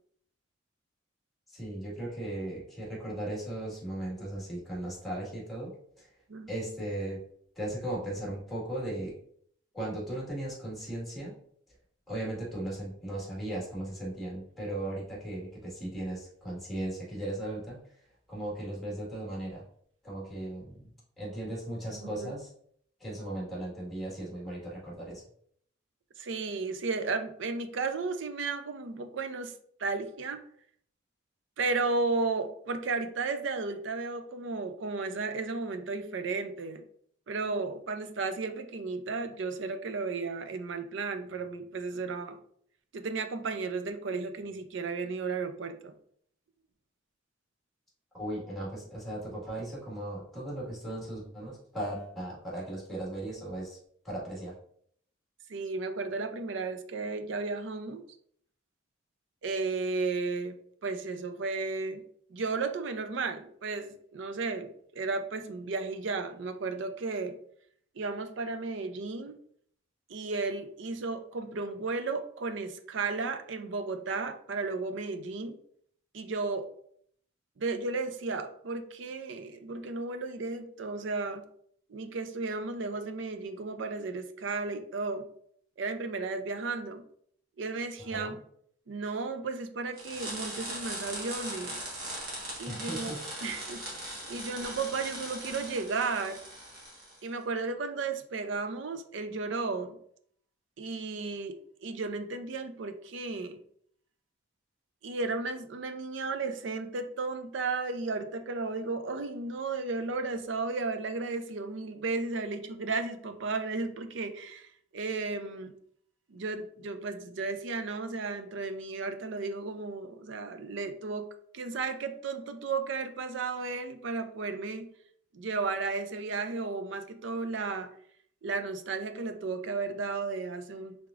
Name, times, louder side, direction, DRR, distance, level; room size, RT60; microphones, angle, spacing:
voice 1, 1.5-6.1 6.5-7.2 7.5-9.1 9.7-11.3 12.1-17.8 18.3-19.6 20.0-20.9 21.2-22.5 23.0-25.2 48.1-53.8 54.0-54.5 88.1-88.3 92.6-93.2, right 1 dB, ahead, -5 dB, 1.6 m, -37 dB
voice 2, 6.3-6.7 21.9-22.3 26.2-29.5 29.8-30.4 31.6-36.8 37.3-42.4 42.9-45.9 55.5-58.0 59.4-62.0 62.3-67.3 68.0-69.4 70.1-75.6 76.1-76.7 77.6-81.4 81.9-85.3 85.8-87.0 87.6-88.3 88.9-91.8 92.6-96.4 97.2-100.0 100.8-103.6 105.0-115.7 116.3-121.3 121.5-124.9 125.3-127.9 128.4-131.0, right 3 dB, 65° right, 8 dB, 0.5 m, -34 dB
sound 1, 90.0-97.2, right 1 dB, 50° right, 1.5 m, -40 dB
4.8 x 3.6 x 2.5 m, 0.64 s
head